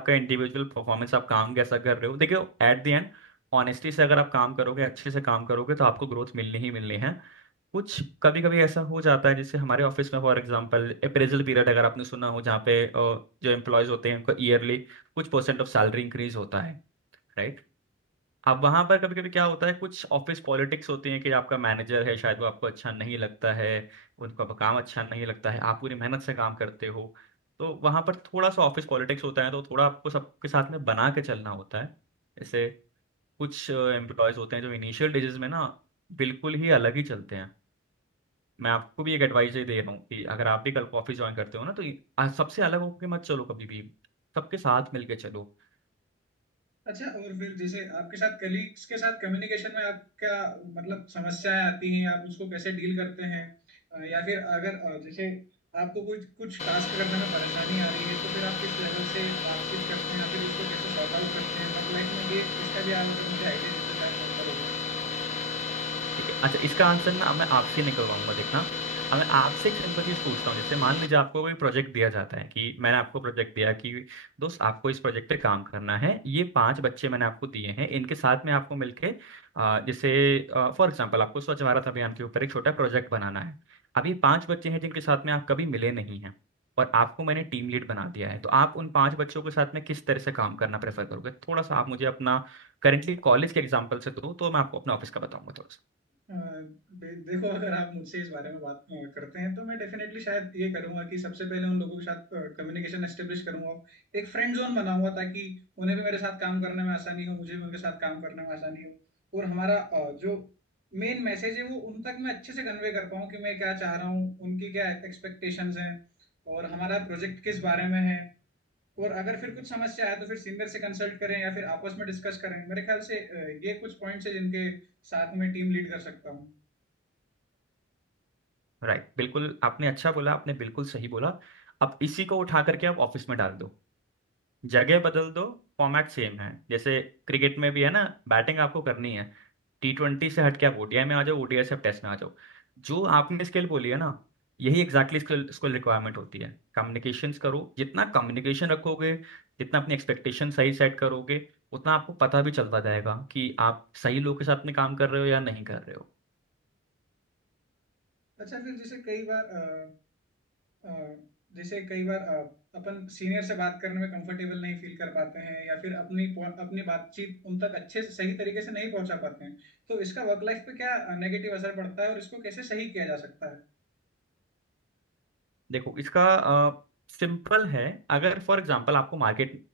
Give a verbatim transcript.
आपका individual performance, आप काम कैसा कर रहे हो। देखिए एट द एंड ऑनेस्टी से अगर आप काम करोगे, अच्छे से काम करोगे तो आपको ग्रोथ मिलनी ही मिलनी है। कुछ कभी कभी ऐसा हो जाता है, जैसे हमारे ऑफिस में फॉर एग्जांपल अप्रेजल पीरियड अगर आपने सुना हो, जहाँ पे जो एम्प्लॉयज होते हैं उनको ईयरली कुछ परसेंट ऑफ सैलरी इंक्रीज होता है, राइट। अब वहाँ पर कभी कभी क्या होता है, कुछ ऑफिस पॉलिटिक्स होती हैं कि आपका मैनेजर है, शायद वो आपको अच्छा नहीं लगता है, उनको आपका काम अच्छा नहीं लगता है, आप पूरी मेहनत से काम करते हो, तो वहाँ पर थोड़ा सा ऑफिस पॉलिटिक्स होता है, तो थोड़ा आपको सबके साथ में बना के चलना होता है। जैसे कुछ एम्प्लॉयज़ होते हैं जो इनिशियल डेजेस में ना बिल्कुल ही अलग ही चलते हैं। मैं आपको भी एक एडवाइस दे रहा हूँ कि अगर आप भी कल ऑफिस ज्वाइन करते हो ना, तो सबसे अलग होकर मत चलो कभी भी, सबके साथ मिलके चलो। अच्छा, और फिर जैसे आपके साथ कलीग्स के साथ कम्युनिकेशन में आप क्या मतलब समस्याएं आती हैं, आप उसको कैसे डील करते हैं, या फिर अगर जैसे आपको कुछ कुछ टास्क करने में परेशानी आ रही है तो फिर आप किस लेवल से बातचीत करते हैं, या फिर उसको कैसे सॉर्ट आउट करते हैं, मतलब में ये इसका भी आप मुझे आइडिया देते हैं। ठीक है, अच्छा इसका आंसर ना मैं आपसे निकलवाऊंगा। देखना, अब मैं आपसे एक सिंपल चीज पूछता हूँ, जैसे मान लीजिए आपको कोई प्रोजेक्ट दिया जाता है कि मैंने आपको प्रोजेक्ट दिया कि दोस्त आपको इस प्रोजेक्ट पे काम करना है, ये पांच बच्चे मैंने आपको दिए हैं, इनके साथ में आपको मिलके जैसे फॉर एग्जांपल आपको स्वच्छ भारत अभियान के ऊपर एक छोटा प्रोजेक्ट बनाना है। अभी पांच बच्चे हैं जिनके साथ में आप कभी मिले नहीं हैं और आपको मैंने टीम लीड बना दिया है, तो आप उन पांच बच्चों के साथ में किस तरह से काम करना प्रेफर करोगे? थोड़ा सा आप मुझे अपना करेंटली कॉलेज के एग्जाम्पल से दो, तो मैं आपको अपने ऑफिस का बताऊंगा थोड़ा सा। देखो, अगर आप मुझसे इस बारे में बात करते हैं तो मैं डेफिनेटली शायद ये करूंगा कि सबसे पहले उन लोगों के साथ कम्युनिकेशन एस्टेब्लिश करूंगा, एक फ्रेंड जोन बनाऊंगा ताकि उन्हें भी मेरे साथ काम करने में आसानी हो, मुझे भी उनके साथ काम करने में आसानी हो, और हमारा जो मेन मैसेज है वो उन तक मैं अच्छे से कन्वे कर पाऊँ कि मैं क्या चाह रहा हूँ, उनकी क्या एक्सपेक्टेशंस हैं और हमारा प्रोजेक्ट किस बारे में है। और अगर फिर कुछ समस्या है तो फिर सीनियर से कंसल्ट करें या फिर आपस में डिस्कस करें। मेरे ख्याल से ये कुछ पॉइंट्स है जिनके साथ में टीम लीड कर सकता हूँ। Right right. बिल्कुल आपने अच्छा बोला, आपने बिल्कुल सही बोला। अब इसी को उठा करके आप ऑफिस में डाल दो, जगह बदल दो, फॉर्मेट सेम है। जैसे क्रिकेट में भी है ना, बैटिंग आपको करनी है, टी ट्वेंटी से हट के आप ओडीआई में आ जाओ, ओडीआई से आप टेस्ट में आ जाओ। जो आपने स्किल बोली है ना, यही एग्जैक्टली स्किल स्किल रिक्वायरमेंट होती है। कम्युनिकेशंस करो, जितना कम्युनिकेशन रखोगे, जितना अपनी एक्सपेक्टेशन सही सेट करोगे, उतना आपको पता भी चलता जाएगा कि आप सही लोग के साथ में काम कर रहे हो या नहीं कर रहे हो। अच्छा, फिर जैसे कई बार आ, आ, जैसे कई बार आ, अपन सीनियर से बात करने में कंफर्टेबल नहीं फील कर पाते हैं, या फिर अपनी अपनी बातचीत उन तक अच्छे से सही तरीके से नहीं पहुंचा पाते हैं, तो इसका वर्क लाइफ पे क्या नेगेटिव असर पड़ता है और इसको कैसे सही किया जा सकता है? देखो, इसका सिंपल है। अगर फॉर एग्जांपल आपको मार्केट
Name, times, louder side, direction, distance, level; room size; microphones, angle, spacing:
voice 1, 0.0-3.1 3.5-7.1 7.7-15.0 15.3-16.8 17.4-17.5 18.5-27.1 27.6-31.9 32.4-32.7 33.4-35.7 36.2-37.5 38.6-43.8 44.5-45.4 66.4-68.7 69.1-83.5 83.9-86.3 86.8-95.5 128.8-131.3 132.0-133.7 134.6-139.2 139.8-142.2 142.8-144.2 144.6-149.4 149.7-150.0 150.2-151.4 151.8-156.0 175.7-176.7 177.2-179.6, right 4 dB, 90° right, 0.7 m, -26 dB
voice 2, 46.9-55.4 55.7-64.7 96.3-108.9 109.3-110.4 110.9-115.9 116.5-118.3 119.0-124.7 125.1-126.5 158.4-159.9 160.8-161.2 161.5-162.5 162.7-169.5 169.9-173.6, equal, 50° right, 2.7 m, -32 dB
sound 1, 56.6-71.1, left 5 dB, 35° left, 1.0 m, -32 dB
8.0 x 3.9 x 5.0 m
head